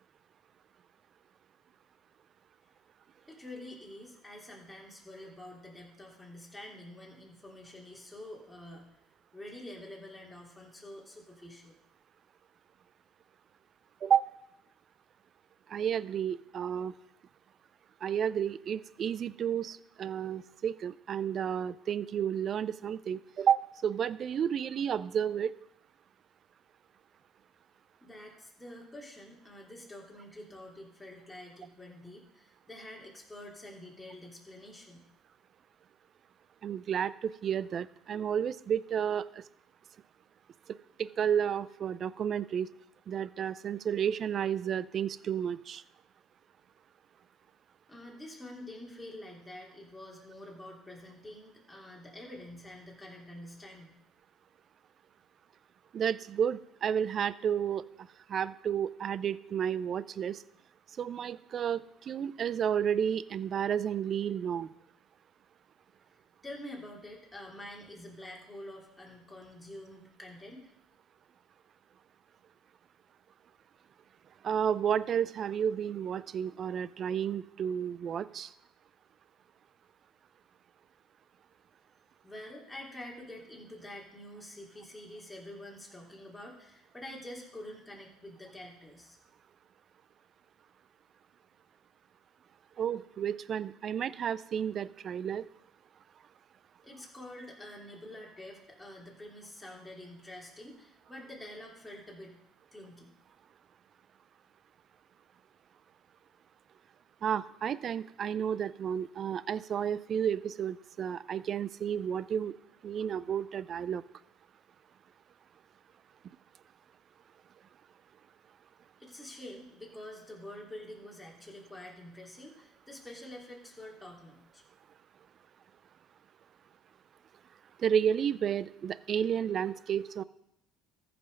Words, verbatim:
It really is. I sometimes worry about the depth of understanding when information is so uh, readily available and often so superficial. I agree. Uh, I agree. It's easy to uh, speak up and uh, think you learned something. So, but do you really observe it? That's the question. Uh, this documentary thought it felt like it went deep. They had experts and detailed explanation. I'm glad to hear that. I'm always a bit uh, s- s- skeptical of uh, documentaries that uh, sensationalize uh, things too much. Uh, this one didn't feel like that. It was more about presenting uh, the evidence and the current understanding. That's good. I will have to have to add it my watch list. So my uh, queue is already embarrassingly long. Tell me about it. Uh, mine is a black hole of unconsumed content. Uh, what else have you been watching or uh, trying to watch? Well, I tried to get into that new sci-fi series everyone's talking about, but I just couldn't connect with the characters. Oh, which one? I might have seen that trailer. It's called uh, Nebula Drift. Uh, the premise sounded interesting, but the dialogue felt a bit clunky. Ah, I think I know that one. Uh, I saw a few episodes. Uh, I can see what you mean about the dialogue. It's a shame because the world building was actually quite impressive. The special effects were top notch. They really were the alien landscapes of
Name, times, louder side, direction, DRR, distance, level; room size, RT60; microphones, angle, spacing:
voice 1, 3.3-8.9 9.3-11.7 28.0-35.1 47.9-54.0 66.4-70.7 82.2-89.2 96.8-102.4 102.7-103.1 119.0-124.6, left 1 dB, 10° left, -3 dB, 3.1 m, -47 dB
voice 2, 15.7-16.9 18.0-25.5 36.6-39.4 41.0-42.7 43.1-45.8 55.9-57.8 58.3-60.4 61.0-64.7 74.4-78.5 92.8-95.5 107.2-112.5 112.8-114.0 127.8-130.2, right 8 dB, 50° right, 18 dB, 0.5 m, -31 dB
14.0 x 5.9 x 5.3 m, 0.80 s
hypercardioid pair, 65°, 0 cm